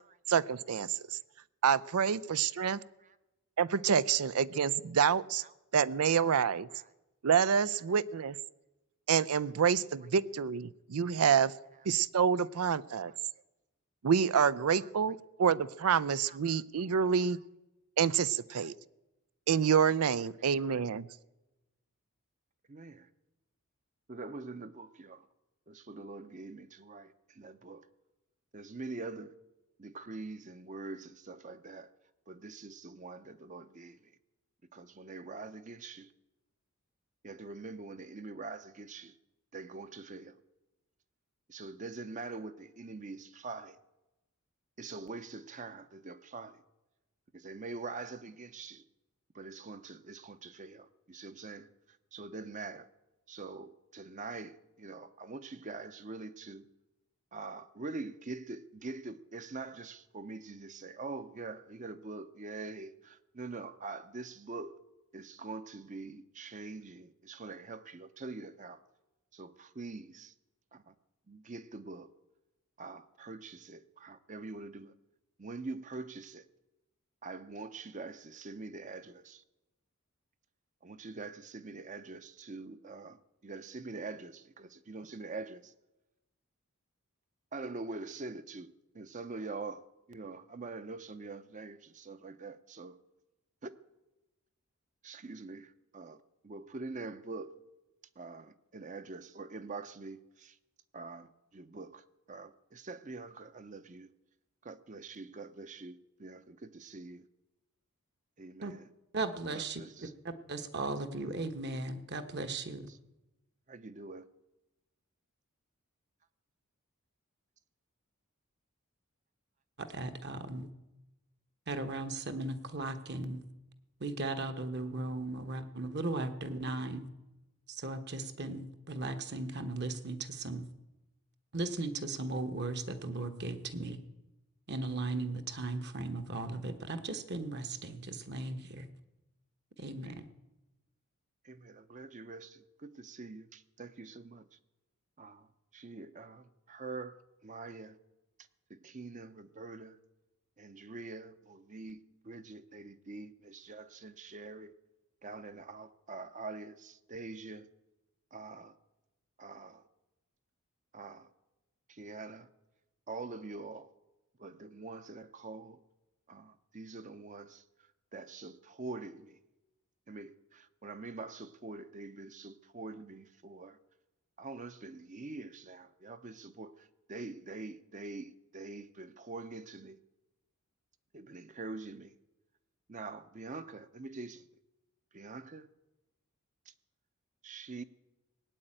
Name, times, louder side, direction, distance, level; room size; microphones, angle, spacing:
voice 1, 0.3-1.2 1.6-2.8 3.6-5.4 5.7-6.7 7.2-8.4 9.1-11.5 11.9-13.1 14.0-17.4 18.0-18.7 19.5-21.1, right 7 dB, 90° right, 0.5 m, -27 dB
voice 2, 22.7-23.1 24.1-25.3 25.7-27.9 28.5-29.3 29.8-31.9 32.3-34.0 34.7-36.1 37.2-39.2 39.5-40.4 41.5-43.8 44.8-46.6 47.3-48.8 49.3-51.7 52.1-52.9 53.3-56.7 57.3-64.8 65.1-68.8 69.3-70.3 70.7-70.9 71.3-72.1 72.8-74.9 75.4-76.5 77.2-79.4 80.8-85.7 87.5-93.0 93.6-93.7 95.0-97.5 98.2-100.5 100.9-104.1 104.6-107.3 108.4-108.9 109.5-110.1 112.9-113.0 113.7-114.3 140.0-140.2 141.4-144.5 145.2-145.5 145.7-148.0 148.7-150.0 150.6-154.7 155.2-157.7 158.3-158.7 159.4-159.8 160.9-161.3 161.9-162.5 163.1-163.9 164.4-165.8 166.3-167.6 168.1-169.4 170.1-173.8 174.4-180.0 181.1-182.1 182.9-184.5 185.1-185.7 187.4-187.8, right 3 dB, 35° right, 0.7 m, -45 dB
voice 3, 109.1-109.8 110.5-112.9 119.8-120.7 121.7-123.4 124.0-127.0 127.7-130.6 131.5-134.0 134.7-138.9 139.8-140.2, right 2 dB, 50° right, 1.2 m, -37 dB
18.0 x 9.0 x 8.8 m
head